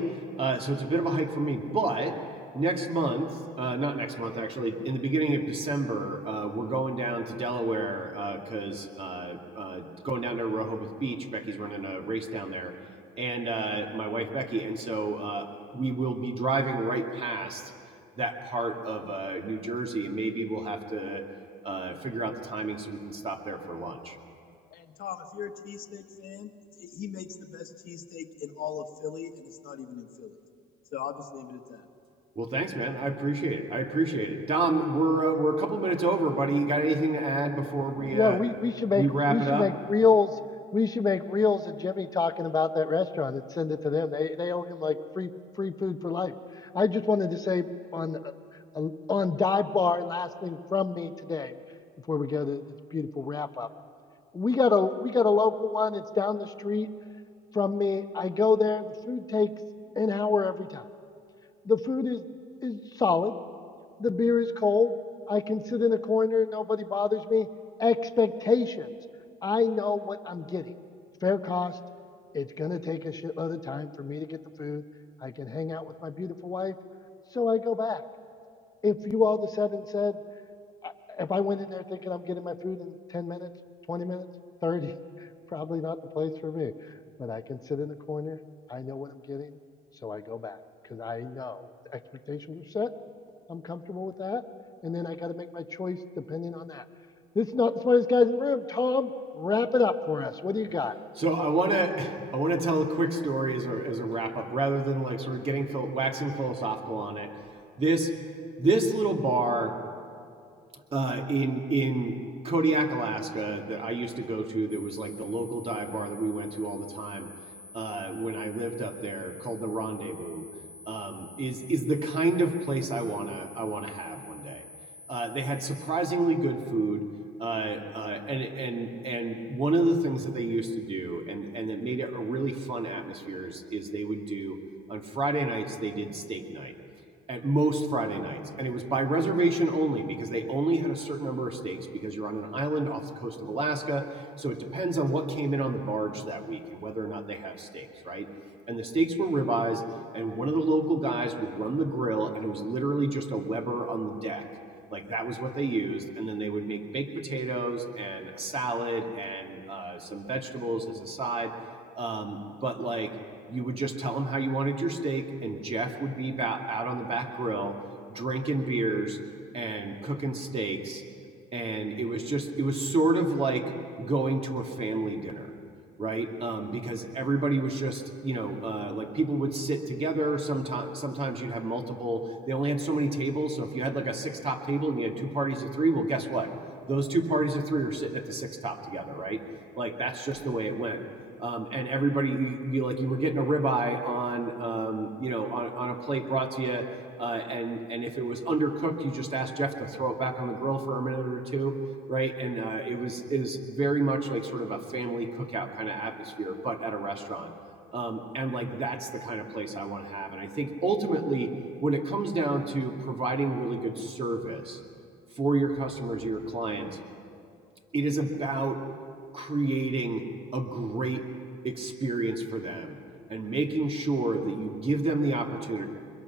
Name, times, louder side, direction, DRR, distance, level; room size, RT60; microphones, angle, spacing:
voice 1, 0.0-2.2 2.5-12.7 13.2-15.5 15.7-17.7 18.2-21.2 21.6-24.2 32.4-38.4 38.9-39.7 101.2-107.4 107.8-108.1 108.6-109.8 110.9-112.2 112.4-117.3 117.7-120.4 120.9-124.7 125.1-127.0 127.4-134.6 134.9-136.7 137.3-148.3 148.7-149.8 150.1-154.5 154.9-161.5 162.0-163.1 163.5-167.8 168.1-169.2 169.5-171.0 171.5-173.7 174.0-175.5 176.0-186.5 186.9-189.4 189.8-191.0 191.4-196.9 197.2-201.8 202.1-207.5 207.9-211.5 211.8-214.8 215.3-217.0 217.9-218.8 219.3-220.2 220.5-221.2 221.6-223.0 223.3-225.9, right 2 dB, 35° right, 3 dB, 2.3 m, -29 dB
voice 2, 24.7-26.5 26.8-30.4 30.9-31.9, left 8 dB, 60° left, 7 dB, 1.3 m, -39 dB
voice 3, 38.1-40.4 40.7-48.3 48.7-51.6 52.1-53.7 54.3-56.9 57.5-59.5 60.0-60.9 61.6-62.3 62.6-63.4 64.0-65.0 65.3-67.5 67.8-68.9 69.4-70.7 71.2-71.8 72.3-74.8 75.2-76.8 77.3-78.0 78.8-80.2 80.8-83.5 83.9-84.3 84.6-88.4 88.7-89.6 90.0-90.6 90.9-92.0 92.3-92.9 93.5-94.4 94.8-96.8 97.3-101.0, left 4 dB, 20° left, 9 dB, 0.9 m, -28 dB
sound 1, 114.7-125.9, left 2 dB, 50° right, 2.1 m, -48 dB
24.5 x 22.0 x 5.9 m, 2.4 s
cardioid pair, 110°, 17 cm